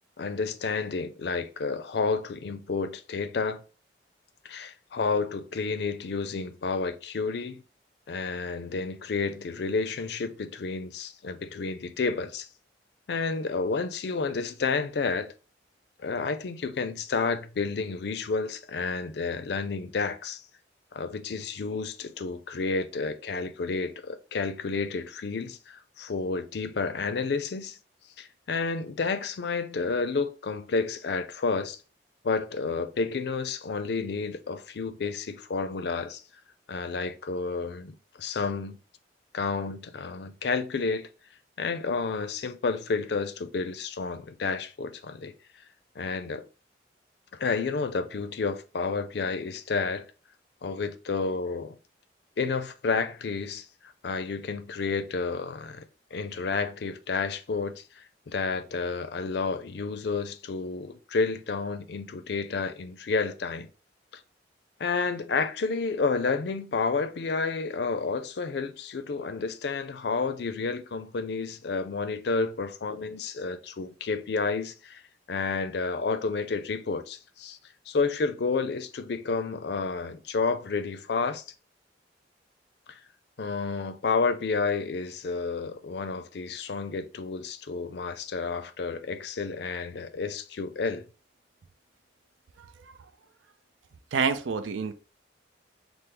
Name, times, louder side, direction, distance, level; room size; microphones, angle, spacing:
voice 1, 0.2-3.6 4.4-7.6 8.1-12.5 13.1-15.3 16.0-20.5 20.9-27.8 28.2-31.8 32.2-36.2 36.7-38.8 39.3-41.1 41.6-45.3 46.0-46.5 47.3-50.0 50.6-51.8 52.4-53.7 54.0-55.8 56.1-63.7 64.8-75.0 75.3-77.6 77.9-81.4 82.9-83.0 83.4-91.0, left 4 dB, 60° left, 0.4 m, -30 dB
voice 2, 94.1-94.9, right 5 dB, 90° right, 0.5 m, -27 dB
5.9 x 2.0 x 3.2 m
head